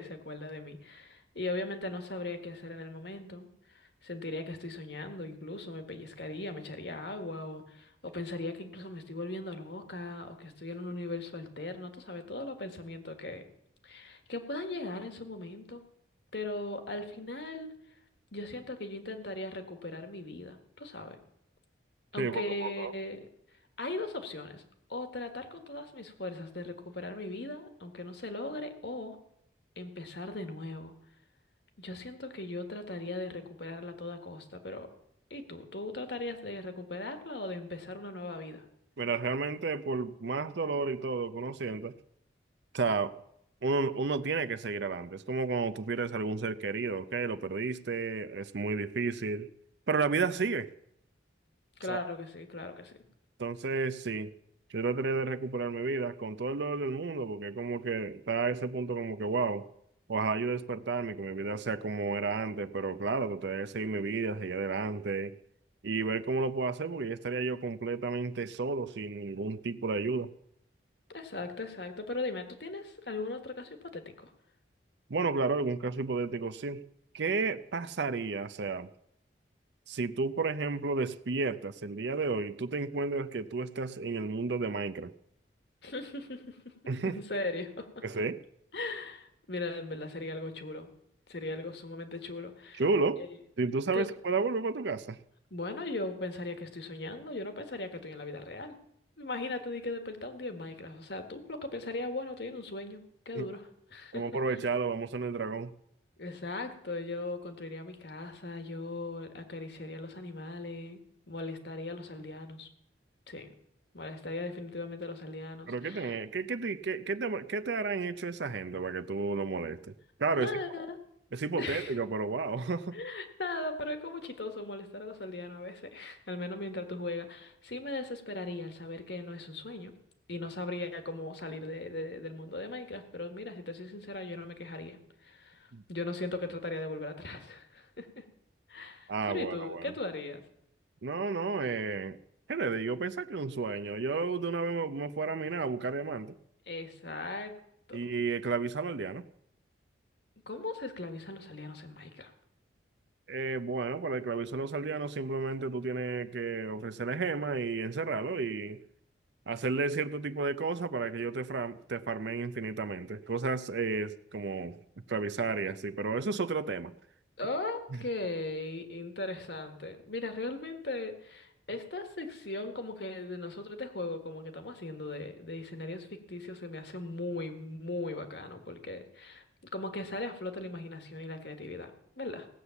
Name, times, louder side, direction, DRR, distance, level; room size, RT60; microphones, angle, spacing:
voice 1, 0.0-13.4 13.8-15.8 16.3-17.7 18.3-21.2 22.1-23.2 23.8-24.6 24.9-29.2 29.8-30.9 31.8-34.9 35.3-38.6 51.8-53.0 71.1-74.3 85.8-86.7 87.0-88.0 88.7-90.9 91.3-92.8 93.2-93.3 93.9-94.1 95.5-98.8 99.2-103.0 103.3-104.2 106.2-111.0 111.3-112.7 113.3-113.5 113.9-116.1 120.3-121.0 121.6-121.9 122.9-129.9 130.3-138.3 138.7-140.4 146.7-147.5 147.9-148.1 150.5-152.3 167.4-179.4 179.7-182.5, left 2 dB, 70° left, 7 dB, 1.7 m, -39 dB
voice 2, 22.2-22.9 39.0-41.9 42.7-43.1 43.6-49.5 49.9-50.7 51.9-52.0 53.4-54.3 54.7-59.6 60.1-65.4 65.8-70.3 75.1-76.8 77.1-78.9 79.9-85.1 86.9-87.2 88.0-88.4 92.8-93.2 93.6-95.2 103.3-103.4 104.1-105.7 115.7-119.8 120.2-120.5 121.3-123.0 135.7-135.8 139.1-139.9 141.0-142.2 142.5-146.3 147.9-149.3 153.3-158.8 159.5-164.8 165.1-166.9, right 4 dB, 70° right, 12 dB, 0.6 m, -32 dB
17.0 x 8.2 x 7.0 m, 0.76 s
head